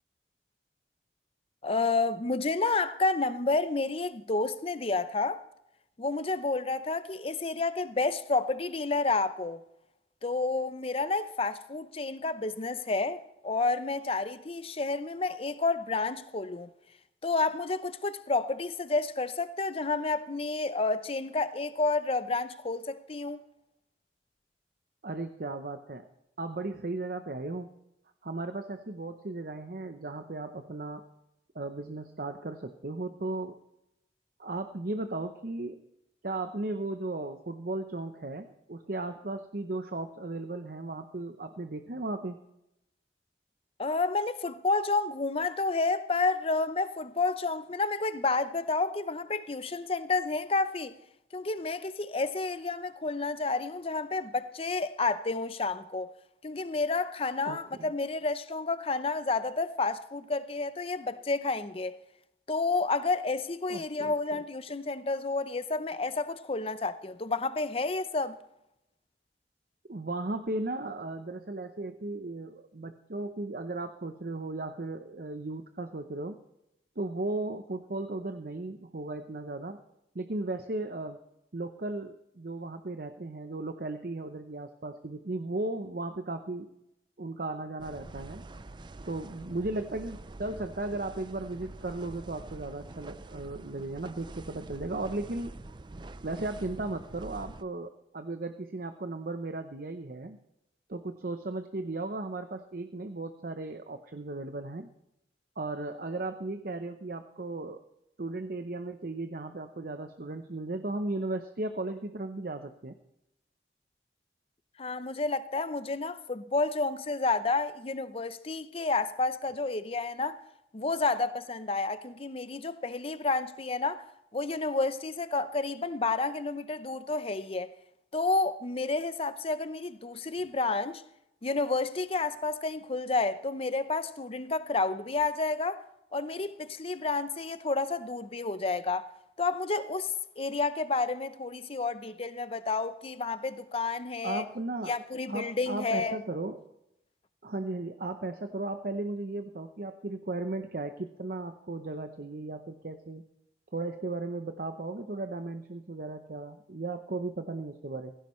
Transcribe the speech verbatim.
अ, मुझे ना आपका नंबर मेरी एक दोस्त ने दिया था। वो मुझे बोल रहा था कि इस एरिया के बेस्ट प्रॉपर्टी डीलर आप हो। तो मेरा ना एक फास्ट फूड चेन का बिजनेस है और मैं चाह रही थी इस शहर में मैं एक और ब्रांच खोलूं। तो आप मुझे कुछ कुछ प्रॉपर्टी सजेस्ट कर सकते हो जहां मैं अपने चेन का एक और ब्रांच खोल सकती हूँ। अरे क्या बात है। आप बड़ी सही जगह पे आए हो। हमारे पास ऐसी बहुत सी जगहें हैं जहाँ पे आप अपना बिजनेस स्टार्ट कर सकते हो। तो आप ये बताओ कि क्या आपने वो जो फुटबॉल चौक है उसके आसपास की जो शॉप्स अवेलेबल हैं वहाँ पे आपने देखा है वहाँ पे? अ, मैंने फुटबॉल चौक घूमा तो है पर अ, मैं फुटबॉल चौक में ना मेरे को एक बात बताओ कि वहाँ पे ट्यूशन सेंटर्स हैं काफ़ी। क्योंकि मैं किसी ऐसे एरिया में खोलना चाह रही हूँ जहाँ पे बच्चे आते हों शाम को। क्योंकि मेरा खाना ओके। मतलब मेरे रेस्टोरेंट का खाना ज़्यादातर फास्ट फूड करके है तो ये बच्चे खाएंगे। तो अगर ऐसी कोई एरिया ओके हो ओके। जहाँ ट्यूशन सेंटर्स हो और ये सब मैं ऐसा कुछ खोलना चाहती हूँ तो वहाँ पे है ये सब। वहाँ पे ना अ, दरअसल ऐसे है कि अ, बच्चों की अगर आप सोच रहे हो या फिर यूथ का सोच रहे हो तो वो फुटफॉल तो उधर नहीं होगा इतना ज़्यादा। लेकिन वैसे लोकल जो वहाँ पे रहते हैं, जो लोकेलिटी है उधर की आसपास की जितनी, वो वहाँ पे काफ़ी उनका आना जाना रहता है। तो मुझे लगता है कि चल सकता है, अगर आप एक बार विजिट कर लोगे तो आपको ज़्यादा अच्छा लग, अ, लगेगा ना, देख के पता चल जाएगा। और लेकिन वैसे आप चिंता मत करो। आप अब अगर किसी ने आपको नंबर मेरा दिया ही है तो कुछ सोच समझ के दिया होगा। हमारे पास एक नहीं, बहुत सारे ऑप्शंस अवेलेबल हैं। और अगर आप ये कह रहे हो कि आपको स्टूडेंट एरिया में चाहिए जहाँ पे आपको ज़्यादा स्टूडेंट्स मिल जाए, तो हम यूनिवर्सिटी या कॉलेज की तरफ भी जा सकते हैं। हाँ मुझे लगता है मुझे ना फुटबॉल चौक से ज़्यादा यूनिवर्सिटी के आसपास का जो एरिया है ना वो ज़्यादा पसंद आया। क्योंकि मेरी जो पहली ब्रांच भी है ना वो यूनिवर्सिटी से क- करीबन बारह किलोमीटर दूर तो है ही है। तो मेरे हिसाब से अगर मेरी दूसरी ब्रांच यूनिवर्सिटी के आसपास कहीं खुल जाए तो मेरे पास स्टूडेंट का क्राउड भी आ जाएगा और मेरी पिछली ब्रांच से ये थोड़ा सा दूर भी हो जाएगा। तो आप मुझे उस एरिया के बारे में थोड़ी सी और डिटेल में बताओ कि वहाँ पे दुकान है आप ना या पूरी आप बिल्डिंग आप है। ऐसा करो। हाँ जी हाँ जी, आप ऐसा करो। आप पहले मुझे ये बताओ कि आपकी रिक्वायरमेंट क्या है, कितना आपको जगह चाहिए या फिर कैसे। थोड़ा इसके बारे में बता पाओगे, थोड़ा डायमेंशन वगैरह क्या, या आपको अभी पता नहीं उसके बारे में?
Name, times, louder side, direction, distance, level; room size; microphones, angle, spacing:
voice 1, 1.6-5.4 6.0-9.6 10.2-16.7 17.2-23.4 43.8-51.0 51.3-56.1 56.4-62.0 62.5-68.4 114.8-120.4 120.7-124.0 124.3-127.7 128.1-131.0 131.4-135.8 136.1-139.1 139.4-144.4 144.9-146.2, left 3 dB, 35° left, 0.6 m, -30 dB
voice 2, 25.0-26.0 26.4-27.7 28.2-31.1 31.5-33.6 34.4-35.8 36.2-42.4 57.5-57.9 63.7-64.1 69.9-76.4 77.0-79.8 80.1-81.2 81.5-86.7 87.2-88.4 89.1-95.5 96.2-100.4 100.9-104.9 105.6-107.8 108.2-112.9 144.2-144.9 145.3-146.6 147.4-153.2 153.7-158.2, right 2 dB, 55° right, 0.8 m, -36 dB
sound 1, 87.8-97.6, right 2 dB, 25° right, 0.4 m, -46 dB
16.5 x 16.0 x 3.2 m
head